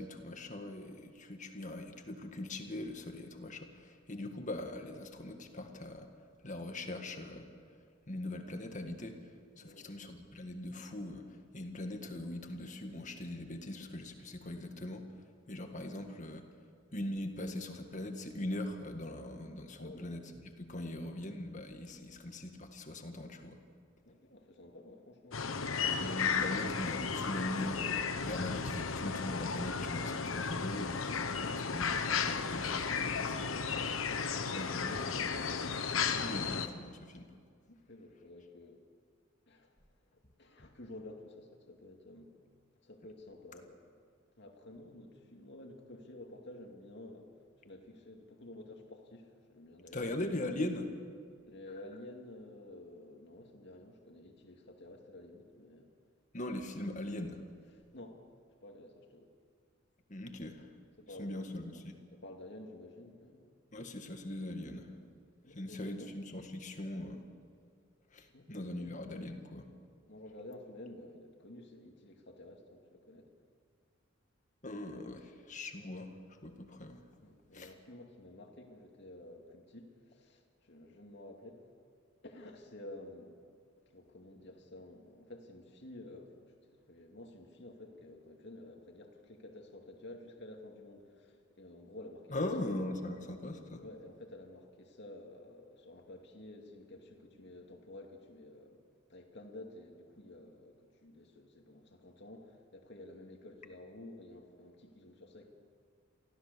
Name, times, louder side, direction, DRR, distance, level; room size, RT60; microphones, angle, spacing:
voice 1, 0.0-6.1 6.4-7.5 8.1-9.2 9.6-15.0 15.5-16.5 16.9-23.6 26.0-33.5 34.5-35.0 36.2-37.3 40.6-40.7 49.9-50.9 56.3-57.5 60.1-60.7 61.2-61.9 63.7-64.9 65.5-67.2 68.1-69.7 74.6-77.0 77.5-77.7 92.3-93.8, left 1 dB, 40° left, 5 dB, 1.8 m, -41 dB
voice 2, 9.6-9.9 19.8-20.1 20.8-21.0 24.1-26.0 34.1-35.3 37.6-38.8 39.5-39.8 40.1-42.3 42.8-43.9 44.4-47.3 47.6-50.3 51.4-55.9 57.9-58.2 58.6-59.3 61.0-61.8 62.1-63.5 65.4-66.1 68.3-68.9 70.1-73.3 77.2-81.7 82.2-83.4 83.9-92.4 92.6-92.7 93.8-98.8 99.1-105.5, left 1 dB, 60° left, 2 dB, 2.4 m, -51 dB
sound 1, 25.3-36.7, left 5 dB, 90° left, 1.1 m, -34 dB
24.5 x 15.5 x 6.9 m, 2.2 s
head